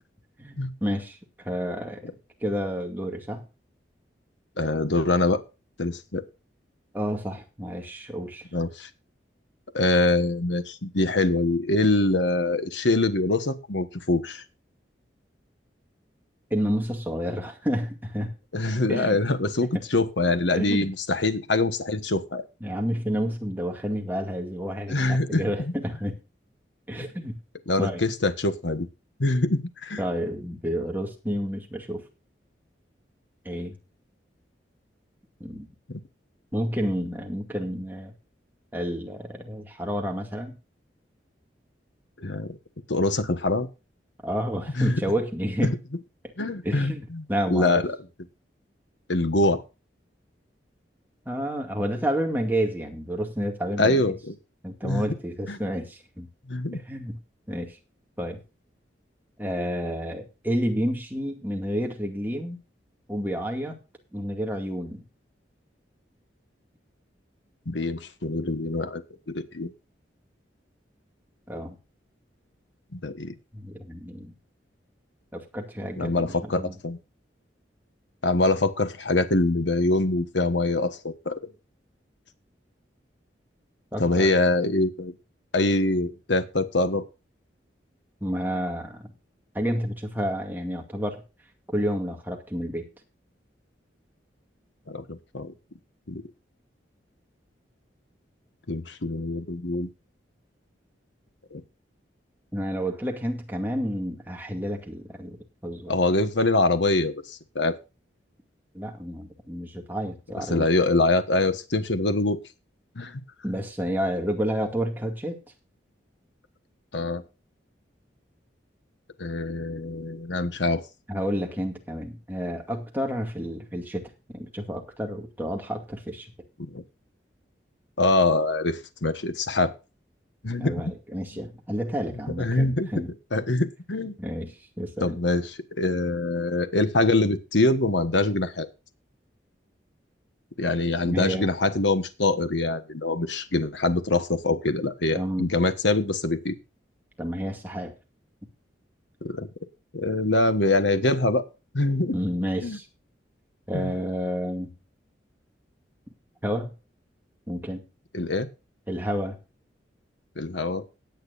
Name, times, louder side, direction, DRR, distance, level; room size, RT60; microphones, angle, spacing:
voice 1, 0.4-2.1 2.4-3.4 6.9-8.4 16.5-18.3 18.9-19.2 19.7-19.8 20.6-20.9 22.6-26.1 26.9-27.4 27.8-28.1 30.0-32.0 33.4-33.8 35.4-35.7 36.5-38.1 38.7-40.6 44.2-45.8 46.2-46.3 46.6-47.0 47.3-47.8 51.3-54.0 54.6-56.3 56.7-57.2 57.5-57.8 58.2-58.4 59.4-62.6 63.1-63.8 64.1-65.0 71.5-71.8 73.5-74.3 75.3-76.8 83.9-84.3 88.2-89.1 89.5-91.2 91.7-92.8 102.5-105.9 108.7-110.7 113.4-115.4 121.1-126.3 130.6-133.1 134.2-135.2 141.0-141.5 145.1-145.5 147.2-147.9 152.1-152.9 153.7-154.7 156.4-156.7 157.5-157.8 158.9-159.4, equal, 10° right, 2 dB, 2.1 m, -30 dB
voice 2, 4.6-5.4 5.8-6.2 8.5-8.9 9.7-14.4 18.5-22.5 24.9-25.7 27.7-28.9 29.2-30.0 35.9-36.0 42.2-42.6 42.9-43.7 44.8-45.0 45.6-45.7 46.4-47.2 47.5-48.0 49.1-49.6 53.8-54.3 54.8-55.1 55.5-55.6 56.5-56.8 67.7-69.7 72.9-73.3 76.0-77.0 78.2-81.4 84.0-85.1 85.5-87.0 94.9-95.5 96.1-96.2 98.7-99.9 101.5-101.6 105.9-107.8 110.4-112.4 112.9-113.2 116.9-117.2 119.2-120.8 126.7-126.8 128.0-129.7 130.4-130.7 132.4-133.0 133.3-134.1 135.0-138.7 140.6-146.6 149.2-149.5 149.9-151.5 151.7-152.1 152.6-152.8 153.7-153.9 158.1-158.5 160.4-160.8, left 2 dB, 80° left, 10 dB, 1.3 m, -24 dB
18.5 x 9.2 x 2.6 m, 0.29 s
head